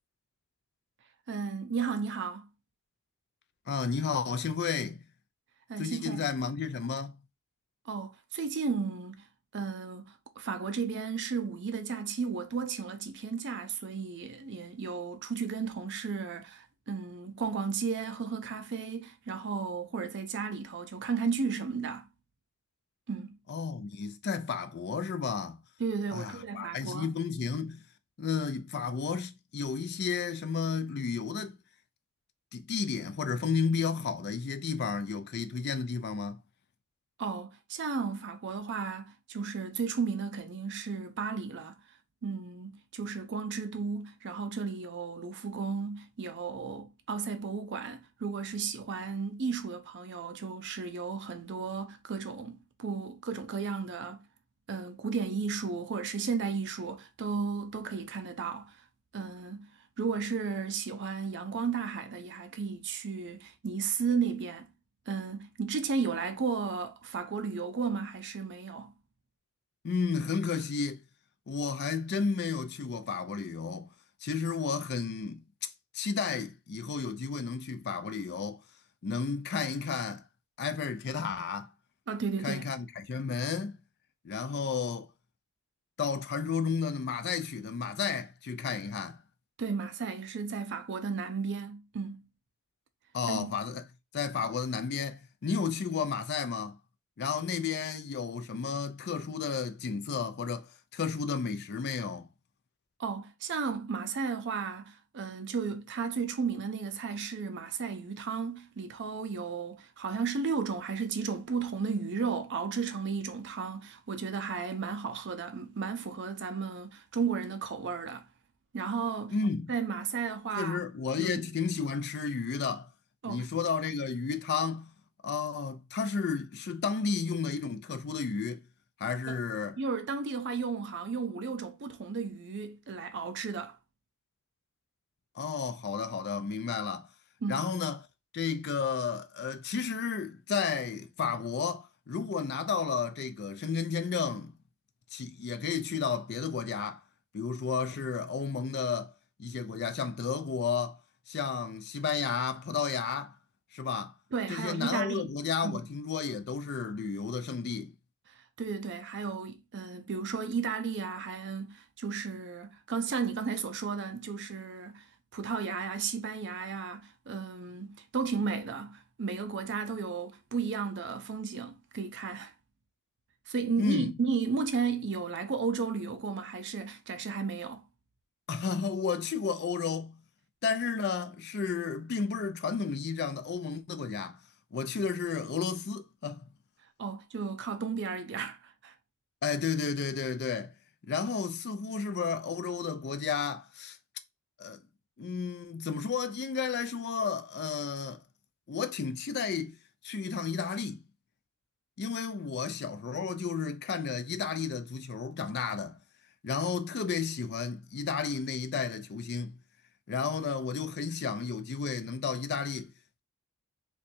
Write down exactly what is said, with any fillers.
嗯，你好，你好。啊，你好，幸会，嗯，最近在幸会。忙些什么？哦，最近，呃，法国这边是五一的假期，我多请了几天假，所以也有出去跟同事，嗯，逛逛街，喝喝咖啡，然后或者在家里头就看看剧什么的。嗯，哦，你在法国是吧？对对对，哎呀，我住在法法兰西国。风情，呃，法国是有一些什么旅游的地地点或者风景比较好的一些地方，有可以推荐的地方吗？哦，像法国的话，就是最出名的肯定是巴黎了，嗯，就是光之都。然后这里有卢浮宫，有奥赛博物馆。如果是喜欢艺术的朋友，就是有很多各种不各种各样的，嗯，古典艺术或者是现代艺术都都可以看得到。嗯，如果是喜欢阳光大海的，也还可以去尼斯那边。嗯，你之前有来过法国旅游过吗？还是没有？嗯，很可惜，我还真没有去过法国旅游。其实我很期待以后有机会能去法国旅游，能看一看埃菲尔铁塔，啊，对对看一对。看凯旋门，然后到传说中的马赛曲的马赛去看一看。对，马赛也是在法国的南边。嗯哦，嗯，法在在法国的南边，你有去过马赛吗？然后那边有什么特殊的景色或者特殊的美食没有？哦，像马赛的话，嗯，就有它最出名的那个菜是马赛鱼汤，里头有好像是六种还是几种不同的鱼肉熬制成的一种汤，我觉得还蛮好喝的，蛮符合咱们中国人的口味儿的。然后嗯。在马赛的话，确实，我也嗯，挺喜欢吃鱼的。你哦。说到这个鱼汤，哦，它是是当地用的一种特殊的鱼，还是就是当地的话用好像用五六种不同的鱼来熬制的。哦，好的好的，明白了。然后嗯，呢，这个呃，其实，在法国，如果拿到了这个申根签证，去也可以去到别的国家，比如说是欧盟的一些国家，像德国、像西班牙、葡萄牙，是吧？对，这些还有意南欧的大利。国家，我嗯，听说也都是旅游的胜地。对对对，还有呃，比如说意大利啊，还就是刚像你刚才所说的，就是葡萄牙呀、西班牙呀，嗯，都挺美的。每个国家都有不一样的风景可以看。所以你嗯。你目前有来过欧洲旅游过吗？还是暂时还没有？我去过欧洲，但是呢，是并不是传统意义上的欧盟的国家，我去的是俄罗斯。哦，就靠东边儿一点儿。哎，对对对对对，然后似乎是不是欧洲的国家，嗯，怎么说？应该来说，呃，我挺期待去一趟意大利，因为我小时候就是看着意大利的足球长大的，然后特别喜欢意大利那一代的球星，然后呢，我就很想有机会能到意大利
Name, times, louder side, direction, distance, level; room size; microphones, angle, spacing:
voice 1, 1.3-2.5 5.7-6.2 7.9-9.3 9.5-22.0 23.1-23.4 25.8-27.1 37.2-41.8 42.2-54.2 54.7-58.8 59.1-59.7 60.0-64.7 65.1-68.9 82.1-82.7 89.6-92.2 93.3-93.5 103.0-118.3 118.7-119.3 119.7-120.8 121.2-121.5 123.2-123.5 129.3-129.4 129.8-133.8 137.4-137.7 154.3-155.3 155.6-155.8 158.6-165.1 165.3-172.5 173.5-177.8 187.0-188.9, right 5 dB, 50° right, 0.5 m, -34 dB
voice 2, 3.7-5.0 5.8-7.2 23.5-25.6 26.1-27.8 28.2-31.6 32.5-36.4 69.8-71.0 71.5-73.9 74.2-75.7 75.9-78.6 79.0-80.2 80.6-81.7 82.4-83.8 84.2-85.1 86.0-89.2 93.1-93.8 94.1-96.8 97.2-102.3 119.3-119.7 120.5-122.9 123.2-124.9 125.2-128.6 129.0-129.8 135.4-137.1 137.5-138.0 138.3-144.5 145.1-147.0 147.3-149.1 149.4-151.0 151.3-153.4 153.7-154.1 154.5-157.9 173.8-174.1 178.5-180.2 180.6-184.4 184.7-186.4 189.4-190.7 191.1-194.0 194.6-194.8 195.2-198.2 198.7-199.8 200.0-201.0 202.0-206.0 206.4-209.6 210.1-212.9, left 5 dB, 45° left, 0.4 m, -32 dB
2.6 x 2.3 x 4.0 m
head